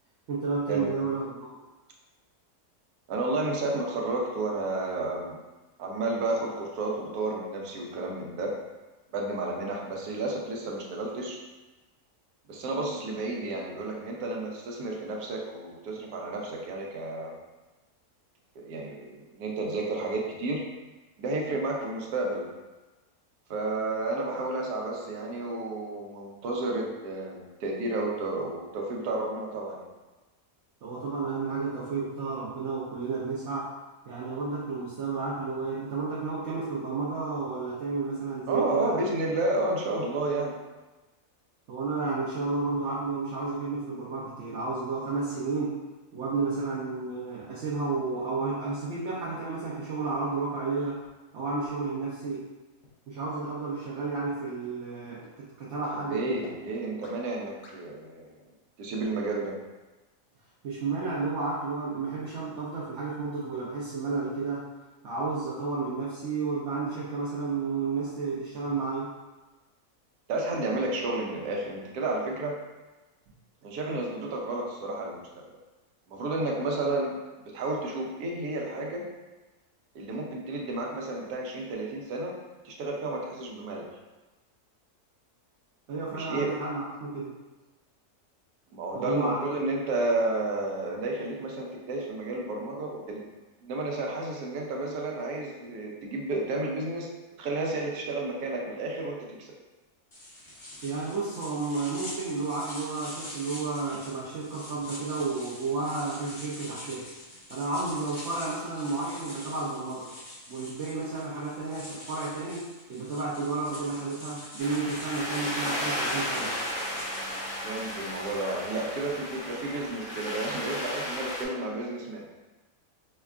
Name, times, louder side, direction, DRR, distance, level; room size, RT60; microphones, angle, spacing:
voice 1, 0.3-1.6 30.8-33.8 34.0-39.0 41.7-45.8 46.1-51.0 51.3-52.5 53.1-56.4 60.6-64.7 65.0-69.1 85.9-87.3 88.9-89.4 100.8-107.1 107.5-110.1 110.5-116.5, right 3 dB, 60° right, -6 dB, 0.8 m, -32 dB
voice 2, 3.1-5.4 5.8-8.6 9.1-11.4 12.5-17.4 18.6-20.6 21.2-22.5 23.5-29.9 38.5-40.6 56.1-58.4 58.8-59.6 70.3-72.6 73.6-75.4 76.1-77.2 77.5-79.1 79.9-82.4 82.6-83.9 86.1-86.5 88.7-93.2 93.6-97.1 97.4-99.5 117.6-122.2, right 2 dB, 85° right, -1 dB, 1.2 m, -31 dB
sound 1, 51.0-51.1 51.6-51.7 52.2-52.3 52.8-52.9 53.4-53.5 54.0-54.1 54.6-54.7 55.2-55.3 55.8-55.9 56.4-56.5 57.0-57.1 57.6-57.7, left 3 dB, 85° left, 1.2 m, -53 dB
sound 2, 100.1-117.5, left 1 dB, 35° left, 0.4 m, -45 dB
sound 3, 114.6-121.4, equal, 60° left, 1.0 m, -34 dB
5.1 x 2.2 x 2.4 m, 1.2 s
omnidirectional pair, 1.6 m